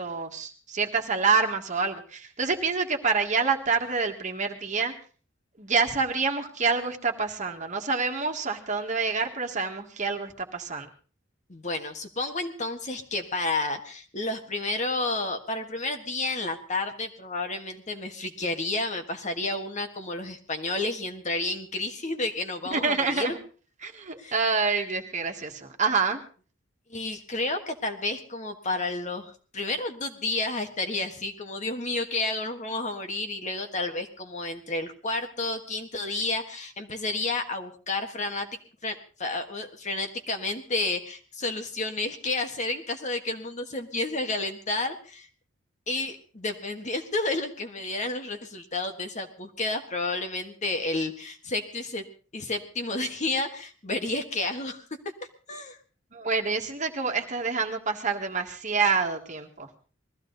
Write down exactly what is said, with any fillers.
los, ciertas alarmas o algo. Entonces pienso que para ya la tarde del primer día ya sabríamos que algo está pasando. No sabemos hasta dónde va a llegar, pero sabemos que algo está pasando. Bueno, supongo entonces que para los primeros, para el primer día en la tarde probablemente me friquearía, me pasaría una como los españoles y entraría en crisis de que nos vamos a morir. Ay, Dios, qué gracioso. Ajá. Y creo que tal vez como para los primeros dos días estaría así, como Dios mío, ¿qué hago? Nos vamos a morir. Y luego tal vez como entre el cuarto, quinto día empezaría a buscar frenátic- fre- fa- uh, frenéticamente soluciones, qué hacer en caso de que el mundo se empiece a calentar. Y dependiendo de lo que me dieran los resultados de esa búsqueda, probablemente el sexto y, sé- y séptimo día vería qué hago. Bueno, yo siento que vos estás dejando pasar demasiado tiempo.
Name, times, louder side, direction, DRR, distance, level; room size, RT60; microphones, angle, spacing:
voice 1, 0.0-4.9 5.6-10.9 22.7-23.4 23.8-26.2 56.1-59.7, right 4 dB, 40° right, 4 dB, 1.7 m, -27 dB
voice 2, 11.5-23.4 24.2-24.4 26.9-38.5 38.8-45.3 45.9-52.0 52.3-54.8 55.5-55.8, left 2 dB, 40° left, 6 dB, 1.6 m, -31 dB
20.5 x 14.5 x 4.0 m, 0.39 s
head